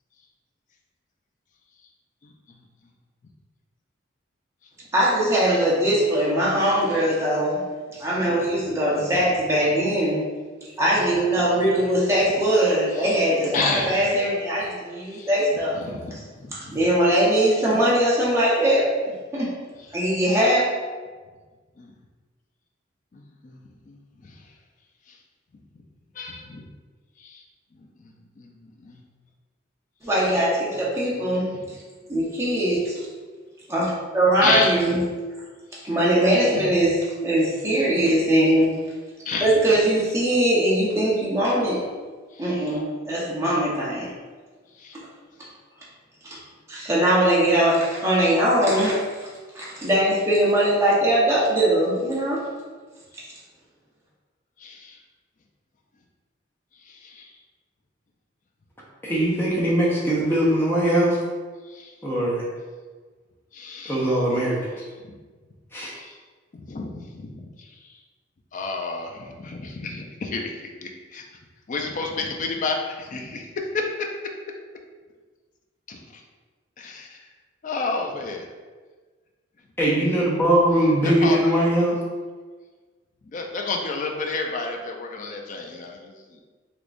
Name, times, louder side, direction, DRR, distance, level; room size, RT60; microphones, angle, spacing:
voice 1, 4.9-7.6 7.9-10.3 10.8-15.8 16.7-18.9 19.3-19.5 19.9-20.7 30.0-31.6 32.1-33.0 33.7-35.0 35.8-38.8 39.4-41.9 42.4-44.1 46.2-46.4 46.7-49.3 49.5-52.5 53.2-53.3, right 1 dB, 15° right, -7 dB, 0.8 m, -21 dB
voice 2, 6.6-7.1 9.0-9.1 11.0-11.9 12.9-13.2 13.5-14.0 15.1-15.3 15.8-16.9 17.6-17.7 21.8-21.9 23.1-24.5 25.1-25.2 26.1-26.7 27.2-27.4 27.7-29.0 30.7-30.8 31.1-31.6 34.4-35.0 35.7-35.9 39.2-39.6 42.3-42.8 44.7-45.0 46.7-46.8 54.6-55.0 56.7-57.4 61.6-62.0 63.5-64.0 65.0-65.1 65.9-66.2 66.5-68.0 68.5-71.3 71.7-74.1 75.9-76.2 76.8-77.3 77.6-78.5 81.0-81.4 83.2-86.4, left 4 dB, 40° left, 2 dB, 0.4 m, -32 dB
voice 3, 59.0-61.2 62.0-62.5 63.8-64.9 65.7-66.0 79.8-82.0, right 1 dB, 10° left, -6 dB, 0.7 m, -21 dB
3.5 x 2.9 x 2.5 m, 1.4 s
head